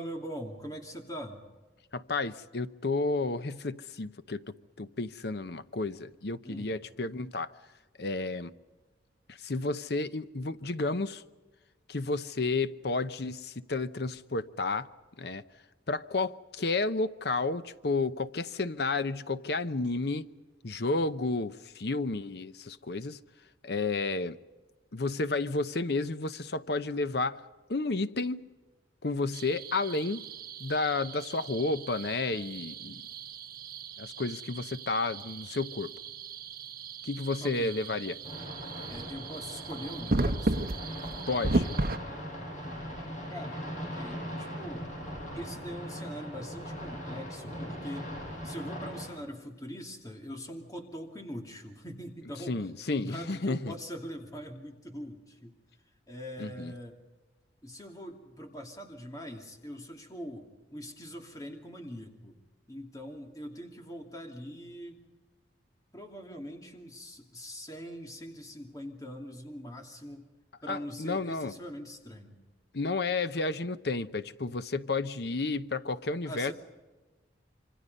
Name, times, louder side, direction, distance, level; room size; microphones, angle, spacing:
voice 1, 0.0-1.4 6.4-6.8 37.4-37.8 38.9-40.7 43.3-44.9 45.3-48.1 48.4-52.6 52.9-55.5 56.1-57.0 57.6-62.4 62.7-65.0 65.9-70.2 70.6-72.4 76.2-76.5, equal, 20° left, 2.6 m, -42 dB
voice 2, 1.9-7.5 8.0-8.5 9.3-11.2 11.9-14.9 15.2-15.4 15.9-20.3 20.6-23.2 23.6-24.4 24.9-27.4 27.7-28.5 29.0-30.2 30.6-33.0 34.0-35.9 37.0-38.2 41.3-41.7 52.5-53.7 56.4-56.7 70.7-71.5 72.7-76.5, left 3 dB, 60° left, 0.8 m, -31 dB
sound 1, 29.3-42.0, right 2 dB, 50° right, 1.2 m, -36 dB
sound 2, 38.2-49.0, equal, 40° left, 7.9 m, -40 dB
27.0 x 24.5 x 5.4 m
head